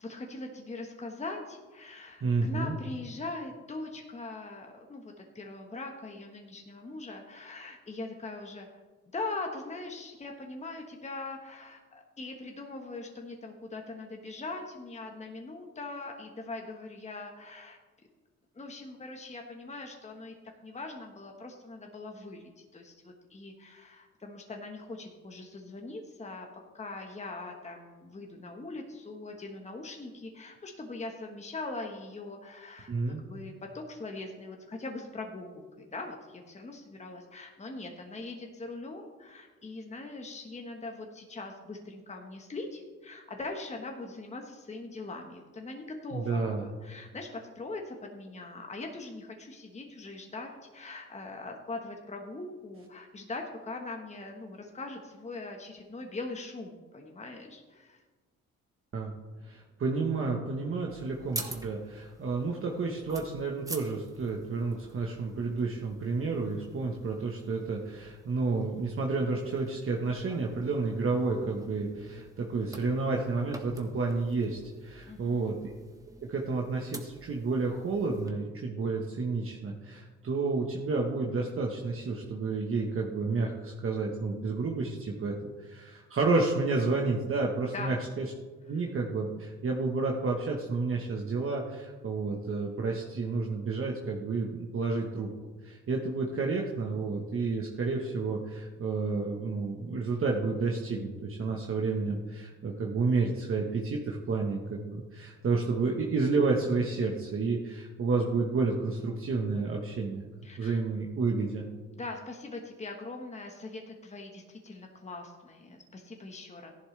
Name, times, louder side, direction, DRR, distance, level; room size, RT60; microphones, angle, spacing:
voice 1, 0.0-8.7 9.1-17.8 18.5-20.3 20.6-26.5 26.7-58.0 75.0-75.4 87.7-87.9 88.7-88.8 110.4-110.8 112.0-116.7, left 3 dB, 20° left, 2 dB, 1.3 m, -41 dB
voice 2, 2.2-2.8 32.9-33.2 46.1-46.6 58.9-59.1 59.4-75.5 76.3-88.2 88.7-95.3 95.6-110.2 110.6-111.6, right 3 dB, 45° right, 0 dB, 1.3 m, -30 dB
sound 1, 60.9-78.3, right 2 dB, 10° right, 1.4 m, -48 dB
14.5 x 11.0 x 3.3 m, 1.3 s
cardioid pair, 90°, 30 cm